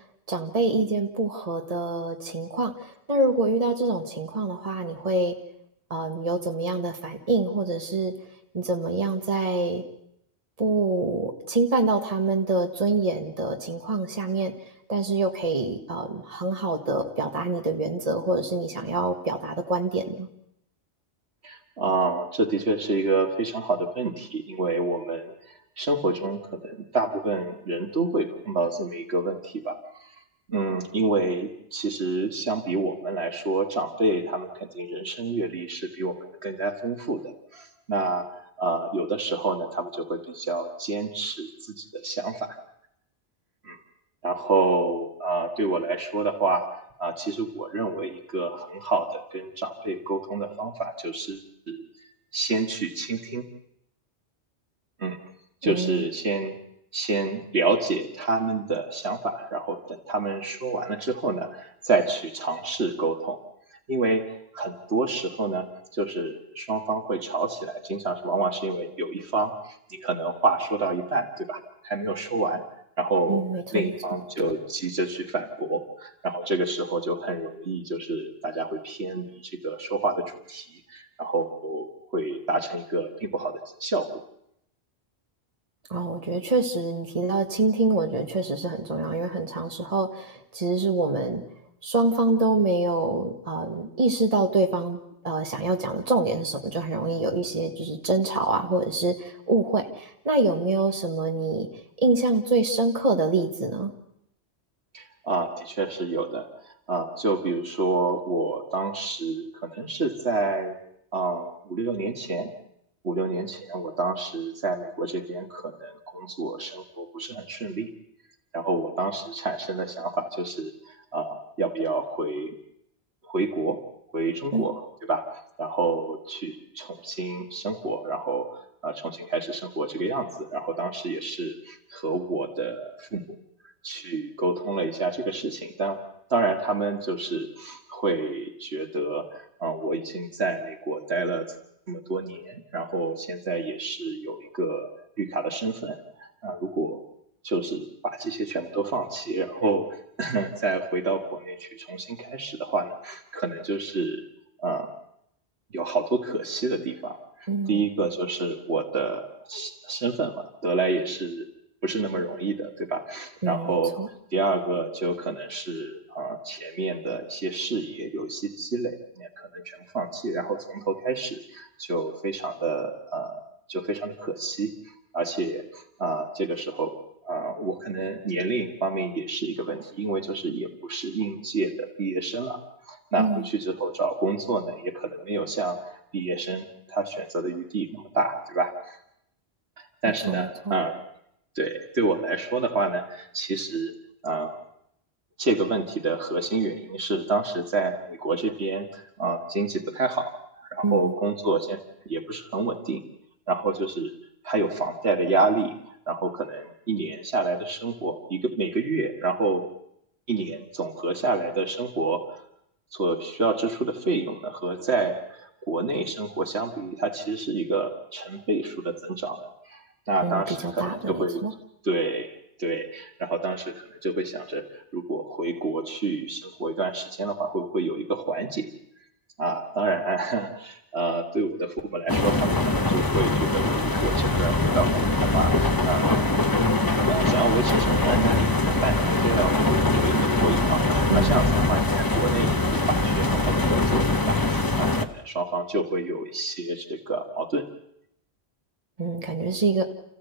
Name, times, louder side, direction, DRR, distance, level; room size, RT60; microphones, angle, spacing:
voice 1, 0.3-2.7 3.1-5.4 5.9-8.1 8.5-9.8 10.6-14.5 14.9-20.3 55.6-56.0 73.3-73.9 85.9-91.4 91.8-95.0 95.2-101.7 102.0-103.9 124.5-124.7 157.5-157.8 163.4-164.1 183.2-183.5 190.3-190.7 200.8-201.1 220.2-221.5 241.1-241.4 249.0-249.8, right 3 dB, 35° right, 4 dB, 1.8 m, -25 dB
voice 2, 21.4-25.3 25.8-29.8 30.5-38.3 38.6-42.6 43.6-43.8 44.2-51.8 52.3-53.4 55.0-55.2 55.6-56.6 56.9-63.4 63.9-72.6 73.0-73.4 73.7-84.2 104.9-110.8 111.1-112.5 113.0-117.9 118.5-122.6 123.2-123.8 124.1-133.4 133.8-136.0 136.3-141.6 141.9-144.9 145.2-147.0 147.4-154.2 154.6-154.9 155.7-161.5 161.8-173.4 173.7-174.7 175.1-177.0 177.2-182.6 182.9-189.0 189.8-191.0 191.6-193.9 194.2-194.6 195.4-201.8 202.1-203.0 203.5-204.1 204.4-209.7 210.3-212.4 212.9-219.4 219.7-221.4 221.8-228.7 229.4-236.2 237.1-247.7, right 3 dB, 70° right, 5 dB, 2.1 m, -28 dB
sound 1, 232.1-245.0, left 2 dB, 20° left, 1.0 m, -22 dB
29.5 x 15.0 x 8.3 m, 0.75 s
omnidirectional pair, 1.1 m